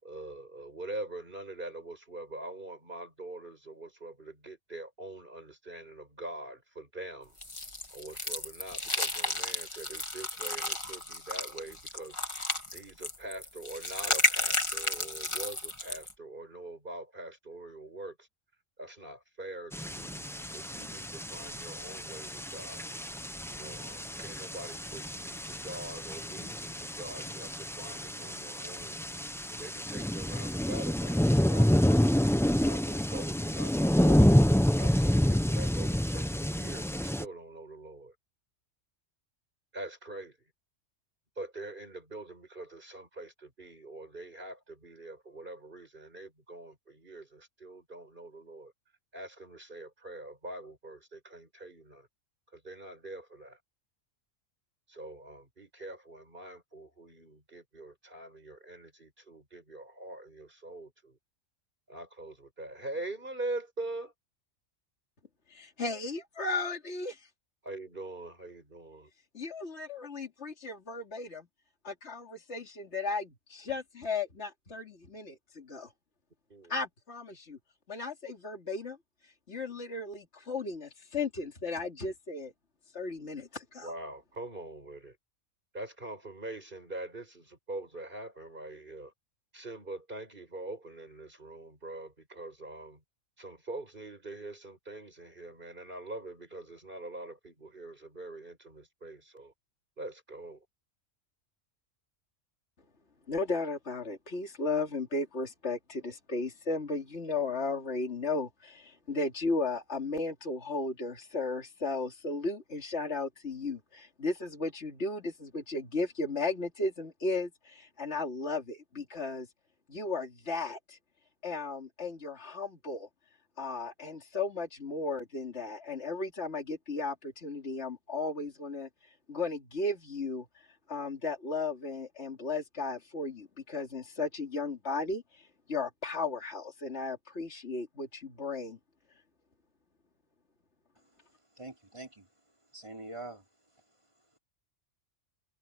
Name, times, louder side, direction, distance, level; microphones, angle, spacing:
voice 1, 0.0-7.4 7.9-12.2 12.7-18.3 18.8-22.9 23.5-29.0 29.5-34.3 34.8-38.1 39.7-40.4 41.4-48.7 49.1-52.1 52.5-53.6 54.9-61.2 61.9-64.1 67.6-69.1 76.5-76.8 83.8-85.2 85.7-89.1 89.5-93.0 93.4-99.5 100.0-100.6, right 2 dB, 40° right, 6.6 m, -44 dB
sound 1, 7.4-16.1, left 1 dB, 25° left, 2.5 m, -33 dB
sound 2, 19.7-37.2, equal, 5° left, 0.5 m, -28 dB
voice 2, 65.5-67.3 69.3-71.5 71.8-75.9 76.7-77.6 77.9-79.0 79.5-82.5 82.9-83.9 103.3-119.5 119.9-121.0 121.4-123.1 123.6-128.9 129.3-130.5 130.9-138.8, left 3 dB, 60° left, 3.1 m, -35 dB
voice 3, 141.6-142.3 142.7-143.4, right 2 dB, 25° right, 4.3 m, -44 dB
omnidirectional pair, 1.3 m